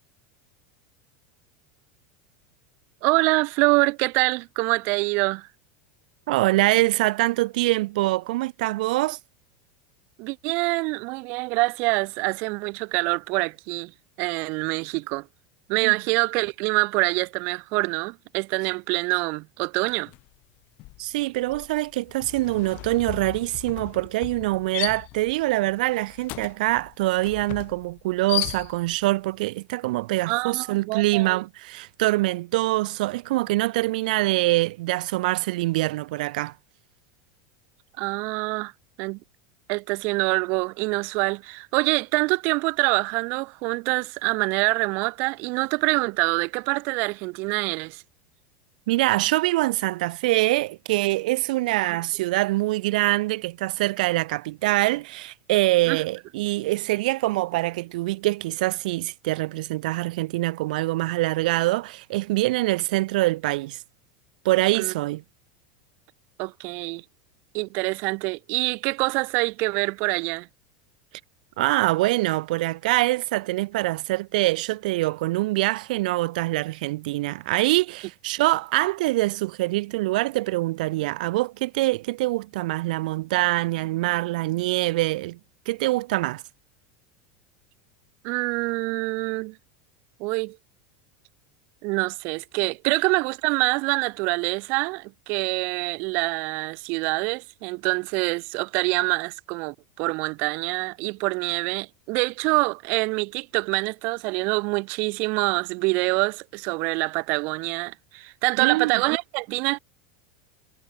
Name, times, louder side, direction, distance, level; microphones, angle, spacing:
voice 1, 3.0-5.5 10.2-13.9 14.2-15.2 15.7-20.1 30.2-31.4 38.0-38.7 39.0-39.2 39.7-48.0 55.9-56.0 64.7-64.9 66.4-67.0 67.5-70.5 88.2-89.5 90.2-90.6 91.8-109.8, right 28 dB, 40° right, 0.6 m, -25 dB
voice 2, 6.3-9.2 15.8-16.0 21.0-36.5 48.9-63.8 64.4-65.2 71.6-85.4 85.7-86.4 92.9-93.0 108.6-108.9, right 19 dB, 65° right, 2.3 m, -24 dB
sound 1, 20.1-20.3 20.6-29.1, left 21 dB, 40° left, 2.0 m, -36 dB
supercardioid pair, 175°, 5 cm